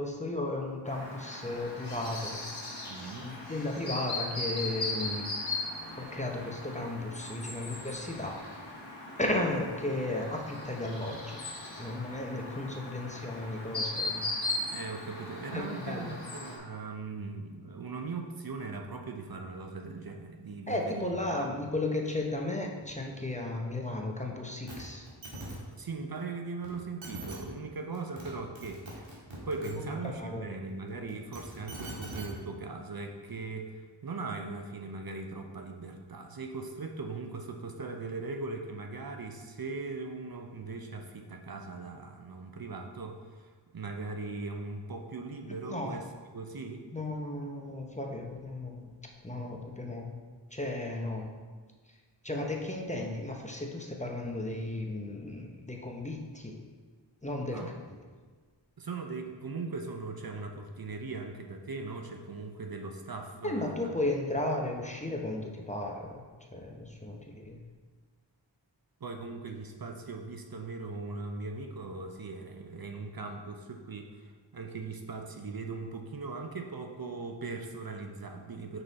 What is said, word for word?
Questo io è un campus privato, azienda privata che ho creato questo campus vicino all'università che affitta gli alloggi, non è nessun sovvenzioni, cose. Eh, ho capito. Um, una mia opzione era proprio di fare una cosa del genere. Di... Eh, tipo là, di quello che c'è da me, c'è anche a Milano, Campus X. Sì, mi pare di averlo sentito. L'unica cosa però che poi pensandoci bene, magari forse anche un po' nel tuo caso, è che non hai alla fine magari troppa libertà, sei costretto comunque a sottostare a delle regole che magari se uno invece affitta casa da non privato, magari è un po' più libero, può essere No, così. no, no, no, Flavio, no, no, no, no, proprio no. Cioè, no. Cioè, ma te che intendi? Ma forse tu stai parlando dei, dei convitti, non del... No, sono dei, comunque sono, c'è una portineria anche da te, no? C'è comunque dello staff. Eh, ma tu puoi entrare e uscire quando ti pare, cioè, nessuno ti... Poi comunque gli spazi, ho visto almeno un mio amico, sì, è è in un campus qui, anche gli spazi li vedo un pochino anche poco personalizzabili, per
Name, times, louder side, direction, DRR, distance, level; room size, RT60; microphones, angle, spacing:
voice 1, 0.0-2.4 3.2-5.3 6.0-8.4 9.2-11.4 11.8-14.3 15.5-16.2 20.7-25.0 29.8-30.5 30.9-31.2 45.7-46.0 46.9-48.9 49.2-50.1 50.5-51.3 52.2-56.6 57.2-57.6 57.9-58.0 63.4-66.2 66.5-67.6, left 2 dB, 15° left, 1 dB, 0.8 m, -34 dB
Chirp tweet, 0.9-16.6, left 2 dB, 90° left, 1.6 m, -38 dB
voice 2, 2.9-3.4 14.7-21.7 25.8-29.1 29.4-46.1 46.3-46.9 57.5-57.7 58.8-63.9 69.0-78.8, right 3 dB, 50° right, 3 dB, 0.6 m, -39 dB
sound 1, 24.7-24.8 25.0-25.5 26.6-26.7 27.0-27.4 28.0-28.3 28.6-29.7 31.1-32.3 33.3-33.4, right 1 dB, 80° right, 1.8 m, -41 dB
5.8 x 5.4 x 4.1 m, 1.5 s
wide cardioid pair, 60°, 45 cm